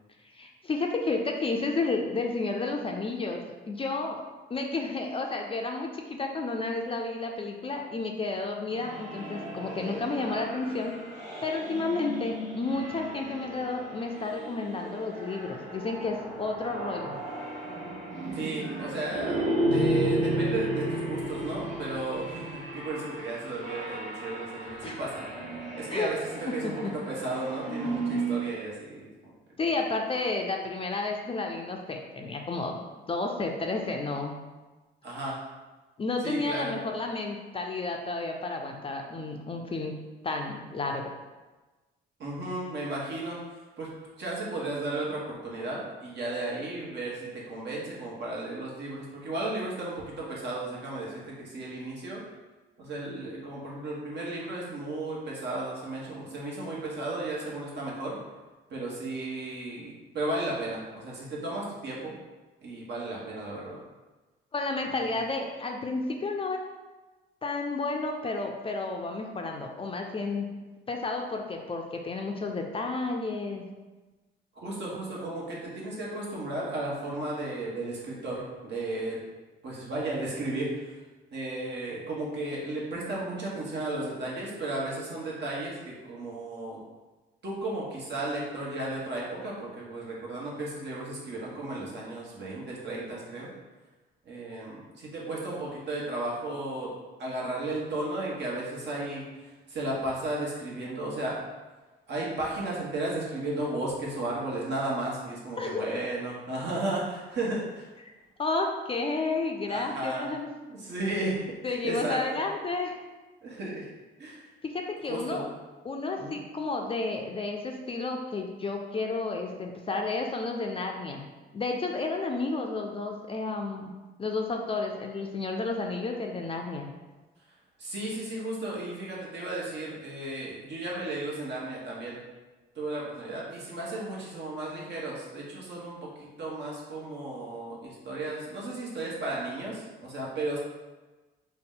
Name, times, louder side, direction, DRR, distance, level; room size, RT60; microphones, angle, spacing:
voice 1, 0.3-3.4 3.7-4.2 4.5-10.9 11.4-17.1 24.8-25.0 25.9-26.1 26.6-26.9 29.6-32.8 33.1-34.3 36.0-39.9 40.2-41.1 64.5-66.6 67.4-70.5 70.9-73.7 105.6-105.8 108.4-110.5 111.6-113.0 114.6-115.5 115.8-121.3 121.5-123.9 124.2-126.9, left 3 dB, 30° left, 2 dB, 0.4 m, -31 dB
sound 1, 8.7-28.5, right 1 dB, 35° right, 1.2 m, -34 dB
voice 2, 18.3-19.4 19.7-25.2 25.8-29.3 35.0-35.4 36.2-36.8 42.2-43.9 44.2-52.2 52.8-58.2 58.7-62.1 62.6-63.8 64.9-65.1 74.5-79.2 79.6-81.0 81.3-86.8 87.4-93.5 94.2-96.9 97.2-101.4 102.1-107.9 109.7-110.3 110.7-112.4 113.4-113.9 114.2-114.5 115.0-115.5 116.1-116.4 127.8-132.2 132.7-140.6, right 2 dB, 60° right, -4 dB, 1.2 m, -34 dB
3.8 x 2.2 x 3.7 m, 1.2 s
cardioid pair, 90°, 20 cm